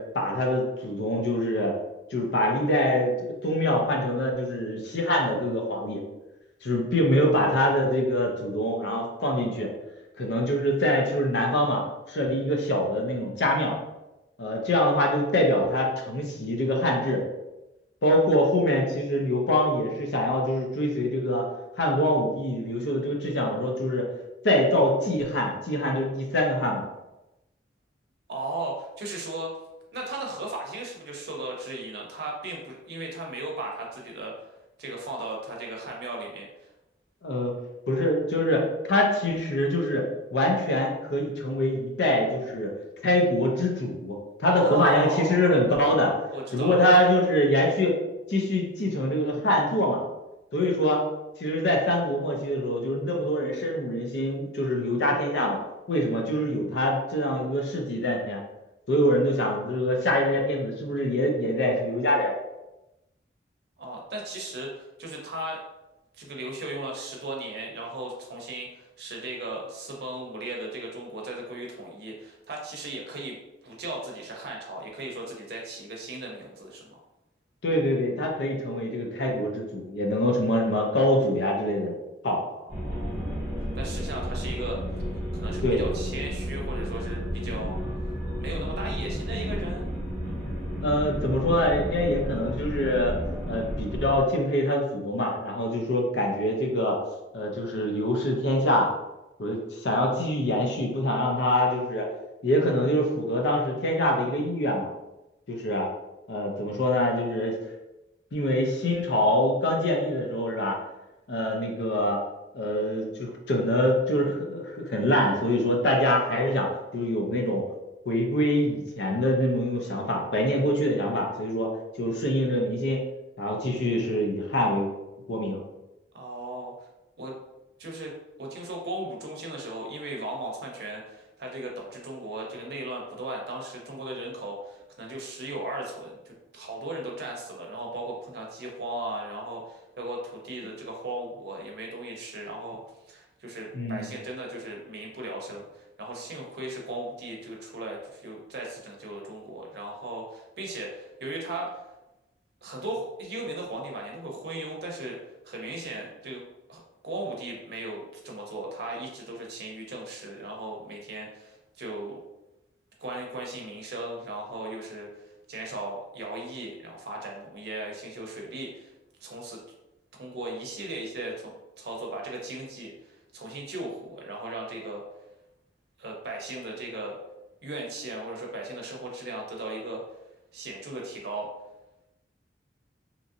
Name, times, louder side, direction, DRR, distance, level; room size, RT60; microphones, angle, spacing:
voice 1, 0.0-1.7 2.1-6.0 6.6-9.7 10.2-11.8 12.1-13.8 14.4-17.2 18.0-21.5 21.8-24.1 24.4-26.8 37.2-37.5 37.9-42.7 43.0-46.1 46.5-48.0 48.3-50.0 50.5-51.0 51.4-55.6 55.9-58.4 58.9-62.3 77.6-81.9 82.2-82.4 85.6-85.8 90.8-93.2 93.5-97.0 97.3-98.9 99.4-102.1 102.4-104.9 105.5-105.9 106.3-107.6 108.3-110.8 111.3-112.2 112.5-116.7 116.9-117.6 118.1-121.7 122.0-123.0 123.4-124.9 125.3-125.6 143.7-144.1, left 1 dB, 75° left, 1 dB, 0.6 m, -25 dB
voice 2, 28.3-29.6 29.9-34.4 34.8-36.5 44.5-45.4 46.3-47.3 63.8-65.6 66.2-73.4 73.6-77.0 82.8-83.2 83.8-84.8 85.3-87.8 88.4-89.9 126.1-126.7 127.2-127.4 127.8-128.1 128.4-142.8 143.1-151.7 152.6-155.2 155.4-156.4 156.7-162.2 163.0-165.1 165.5-168.9 169.2-169.6 170.2-172.9 173.3-175.0 176.0-177.2 177.6-180.0 180.5-181.5, right 2 dB, 65° right, 0 dB, 0.6 m, -36 dB
sound 1, 82.7-94.2, equal, 5° right, 1.3 m, -32 dB
2.9 x 2.6 x 2.5 m, 0.95 s
head